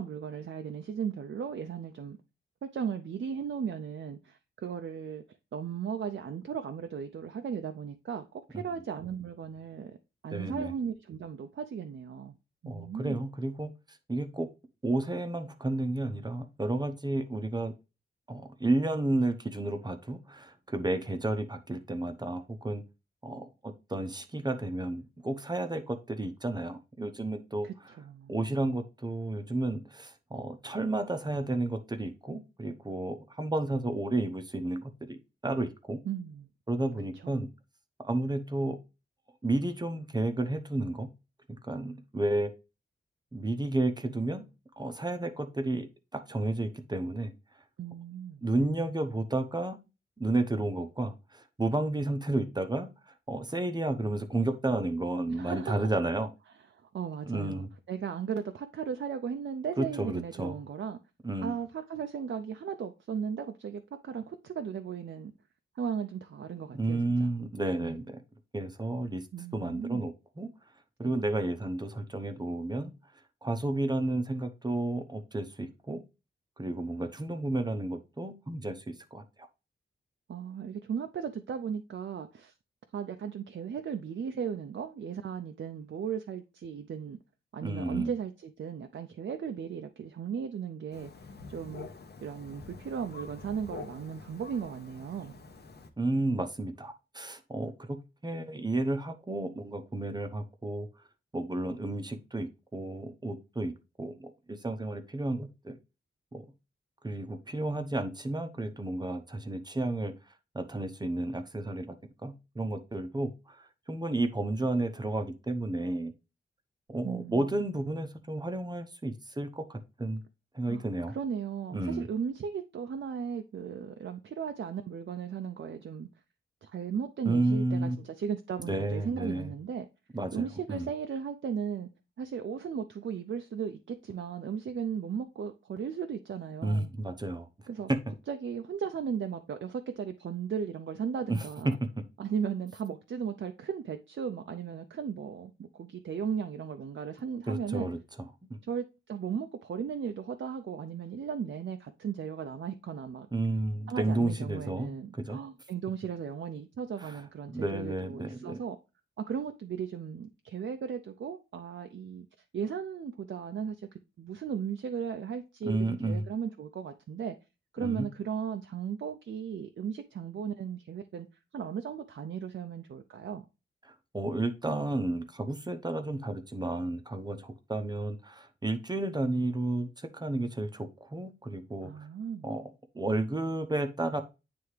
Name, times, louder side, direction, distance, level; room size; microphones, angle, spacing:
voice 1, 0.0-2.2 2.6-5.2 5.5-10.0 10.2-12.4 12.6-13.2 27.6-28.4 36.0-36.5 37.2-37.3 47.8-48.4 55.3-55.8 56.8-61.0 61.4-65.3 65.8-67.3 67.8-67.9 69.3-70.0 71.0-71.1 80.3-82.5 82.9-87.2 87.5-91.1 91.5-91.9 92.2-95.3 117.0-117.5 120.7-126.1 126.6-129.9 130.3-131.9 132.2-136.9 137.7-137.9 138.3-141.8 142.2-147.9 148.7-153.3 153.9-158.8 159.2-162.3 162.5-167.3 167.7-171.3 171.5-173.4 181.8-182.5, right 7 dB, 65° right, 0.5 m, -36 dB
voice 2, 10.3-10.7 12.7-13.7 14.1-14.5 14.8-17.7 18.3-22.8 23.2-27.7 28.3-35.2 35.4-36.0 36.7-37.5 38.0-38.8 39.4-41.1 41.5-42.5 43.3-44.5 44.8-45.9 46.1-47.3 48.4-49.8 50.2-56.3 57.3-57.7 59.8-60.6 61.2-61.5 66.7-68.2 68.5-69.3 69.5-70.5 71.0-72.9 73.4-76.0 76.6-79.5 87.6-88.1 96.0-98.0 98.2-100.9 101.3-105.8 106.3-106.5 107.0-110.1 110.5-112.0 112.2-116.1 116.9-120.2 120.5-121.2 121.7-122.1 127.2-128.0 128.7-129.5 130.1-130.9 136.6-137.5 141.3-141.4 141.8-141.9 147.5-148.0 148.5-148.6 153.3-155.4 157.0-157.2 157.5-158.6 165.6-166.3 167.8-168.1 173.8-182.1 182.4-184.2, right 2 dB, 20° right, 0.7 m, -32 dB
Thunder, 90.9-95.9, left 4 dB, 50° left, 0.9 m, -47 dB
9.5 x 3.4 x 3.2 m
wide cardioid pair, 135°, 21 cm